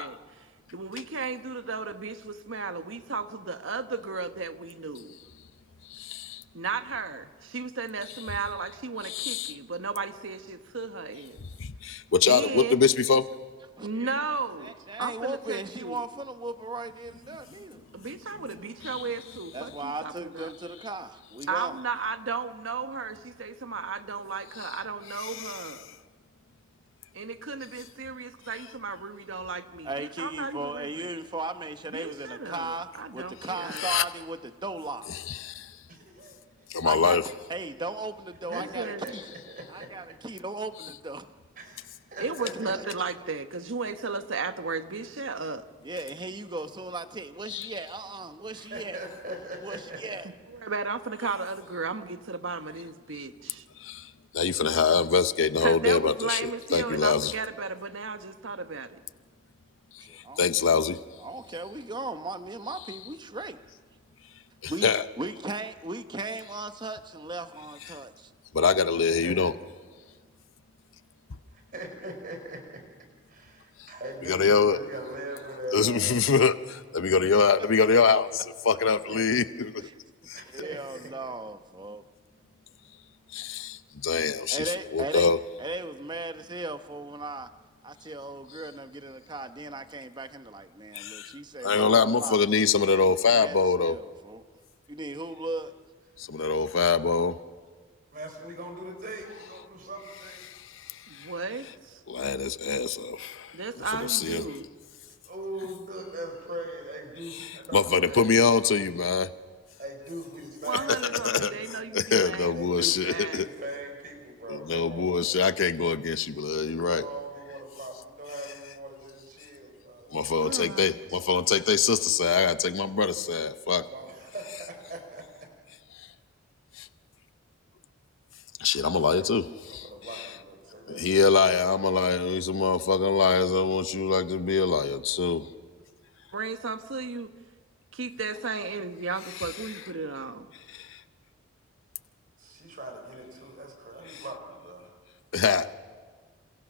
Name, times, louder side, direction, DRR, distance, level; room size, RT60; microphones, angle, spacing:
voice 1, 0.0-5.1 6.5-11.4 12.2-12.8 13.8-16.0 17.9-20.5 21.5-25.9 27.1-31.1 31.9-33.9 38.4-39.0 42.2-45.6 50.5-53.6 55.6-59.0 101.1-102.0 103.5-104.6 110.7-113.4 120.4-121.0 136.3-137.3 137.9-140.5, right 4 dB, 75° right, 10 dB, 1.3 m, -34 dB
voice 2, 5.9-6.4 9.0-9.5 11.6-13.3 18.8-19.0 25.2-25.5 33.7-34.0 35.3-35.7 36.7-37.2 47.5-47.7 53.8-54.1 54.3-57.3 60.1-61.0 64.6-65.0 68.5-69.5 74.3-74.8 75.7-79.8 80.3-80.4 83.3-85.4 90.9-91.4 91.6-94.0 96.2-97.4 100.4-101.3 102.1-103.5 104.1-104.4 107.7-109.3 110.9-111.0 111.2-111.5 111.9-113.5 114.5-117.1 120.1-123.8 126.8-126.9 128.6-129.9 130.1-130.3 130.9-135.5 139.4-139.5 140.7-141.0 144.1-144.2 145.3-145.7, left 5 dB, 75° left, 13 dB, 0.7 m, -24 dB
voice 3, 13.8-14.2 14.6-17.8 19.5-21.8 29.8-35.1 36.8-37.2 37.5-39.2 39.7-41.3 42.7-42.8 45.8-49.0 49.6-50.3 60.0-60.5 61.2-63.6 64.7-64.9 65.2-68.3 79.8-80.0 80.5-82.0 84.5-85.3 85.6-87.5 87.8-92.4 92.9-94.4 94.9-95.7, right 2 dB, 20° right, 10 dB, 0.9 m, -37 dB
voice 4, 35.9-36.4 38.5-39.1 39.5-39.9 41.6-42.9 48.5-50.0 69.2-69.5 71.5-72.8 73.3-76.2 79.1-79.2 80.3-81.3 82.3-82.8 96.4-96.5 98.1-100.4 103.8-104.1 105.2-108.2 108.6-108.8 109.8-111.6 112.5-115.5 116.8-120.7 123.7-125.5 128.9-129.3 129.7-131.1 142.4-144.9, right 1 dB, 45° right, 4 dB, 5.3 m, -41 dB
28.5 x 27.5 x 6.3 m, 1.5 s
head